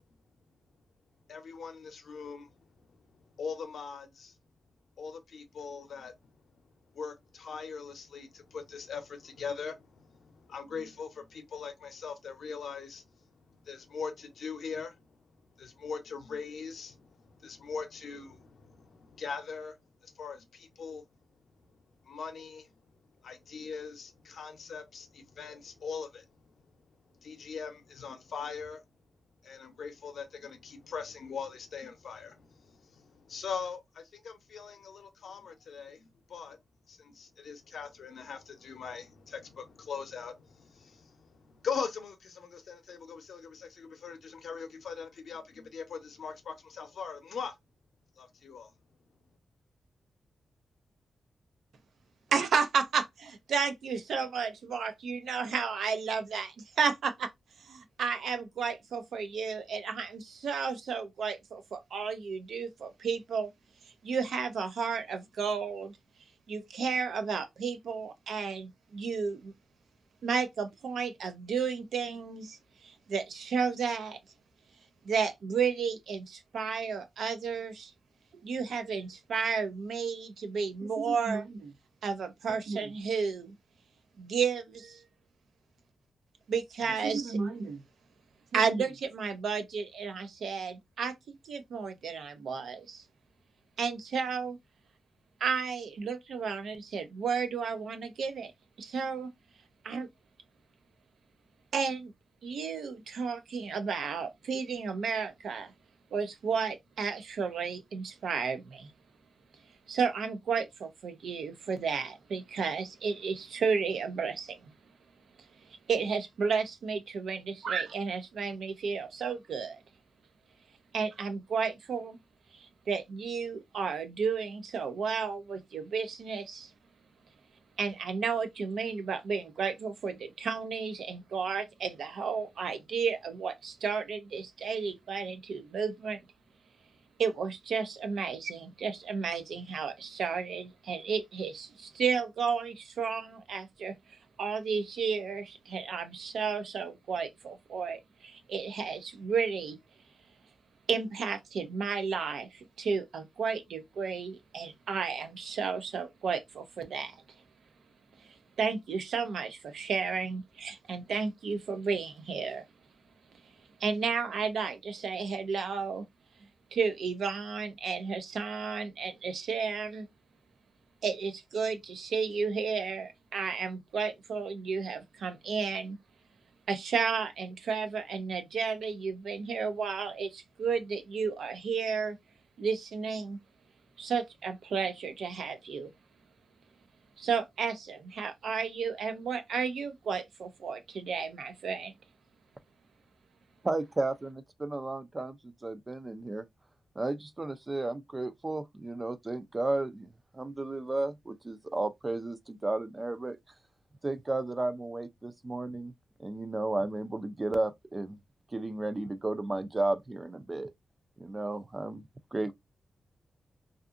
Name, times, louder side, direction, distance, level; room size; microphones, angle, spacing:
voice 1, 1.3-2.7 3.4-4.3 5.0-6.3 6.9-15.2 15.6-19.7 20.0-21.0 22.0-22.7 23.2-26.3 27.2-28.8 29.4-36.6 36.9-47.5 48.2-48.7, left 5 dB, 70° left, 0.7 m, -41 dB
voice 2, 52.3-57.3 57.6-63.5 64.0-65.9 66.5-69.5 70.2-74.2 75.0-77.9 78.4-81.7 82.0-83.5 84.2-85.0 86.5-87.8 88.5-93.0 93.8-94.6 95.4-98.5 98.8-99.3 99.8-100.1 101.7-102.1 102.4-105.7 106.1-108.9 109.9-114.7 115.9-119.8 120.9-122.2 122.5-126.7 127.8-136.2 137.2-149.8 150.9-157.1 158.6-162.6 163.8-166.1 166.7-170.0 171.0-176.0 176.7-182.2 182.6-183.4 184.0-185.9 187.2-191.9, right 5 dB, 80° right, 0.5 m, -32 dB
voice 3, 193.6-196.5 197.0-203.4 204.0-205.9 206.2-208.2 208.5-210.7 211.2-212.0 212.3-212.5, right 2 dB, 25° right, 0.3 m, -33 dB
2.6 x 2.4 x 2.4 m
cardioid pair, 95°, 0 cm